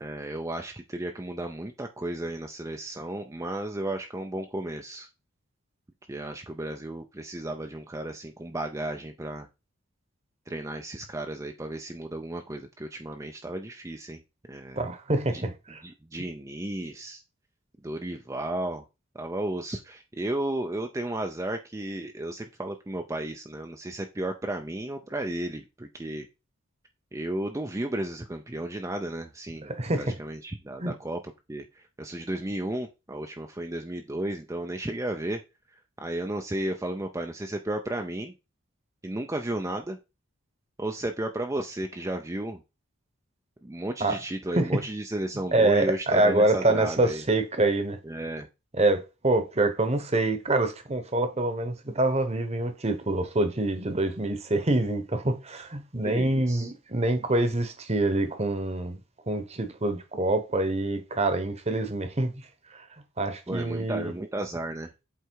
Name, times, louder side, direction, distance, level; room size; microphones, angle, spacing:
voice 1, 0.0-5.1 6.1-9.5 10.5-14.2 14.5-14.8 15.3-15.4 15.8-17.2 17.8-18.8 19.1-26.3 27.1-31.2 31.5-35.4 35.7-38.3 39.0-40.0 40.8-42.6 43.6-47.2 48.0-48.5 56.0-56.7 63.5-64.9, right 1 dB, 15° right, 0.5 m, -33 dB
voice 2, 14.8-15.8 29.7-30.1 30.8-30.9 44.0-44.2 44.6-44.8 45.5-48.0 48.8-59.0 59.3-62.5 62.7-62.8 63.2-64.1, right 2 dB, 30° right, 1.1 m, -26 dB
8.0 x 3.3 x 4.7 m
head